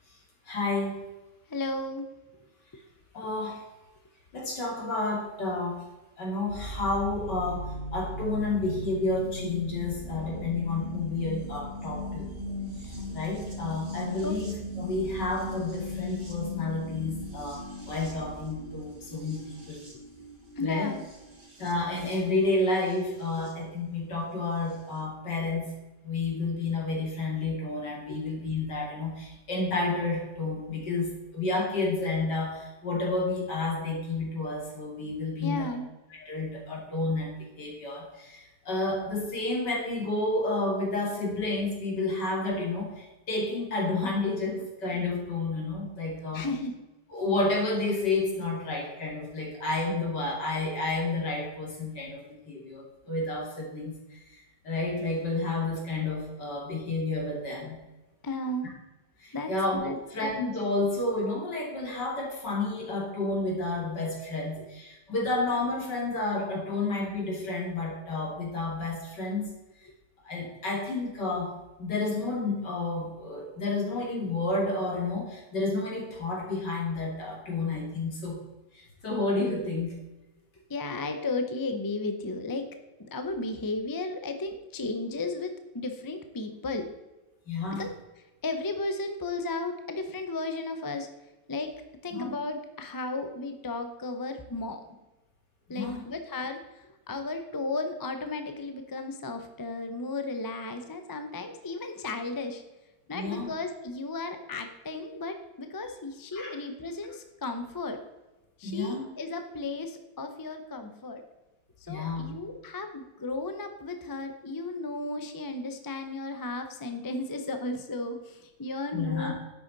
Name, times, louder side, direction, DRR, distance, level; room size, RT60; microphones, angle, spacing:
voice 1, 0.5-1.0 3.1-3.6 4.3-5.8 6.2-12.2 13.1-19.8 20.6-20.9 21.6-25.7 26.0-35.7 36.2-46.4 47.1-53.9 54.6-57.8 59.2-59.8 60.1-69.5 70.2-78.4 78.7-80.0 87.5-87.8 92.1-92.3 95.7-96.0 103.1-103.5 106.3-106.5 108.6-109.1 111.9-112.3 118.9-119.3, left 2 dB, 65° left, -1 dB, 3.4 m, -30 dB
voice 2, 1.5-2.1 14.2-14.3 20.6-21.0 23.4-23.5 28.1-28.2 35.4-35.9 46.3-46.7 58.2-58.7 59.3-59.5 59.8-60.0 64.0-64.1 64.6-64.7 80.7-86.9 87.8-87.9 88.4-91.1 91.5-91.7 92.0-94.8 95.7-102.6 103.1-108.0 108.6-111.2 111.8-119.3, left 2 dB, 25° left, 7 dB, 0.4 m, -34 dB
sound 1, 6.5-23.5 24.7-24.8, left 1 dB, 30° right, 2.2 m, -38 dB
10.5 x 8.5 x 4.1 m, 1.1 s
omnidirectional pair, 2.0 m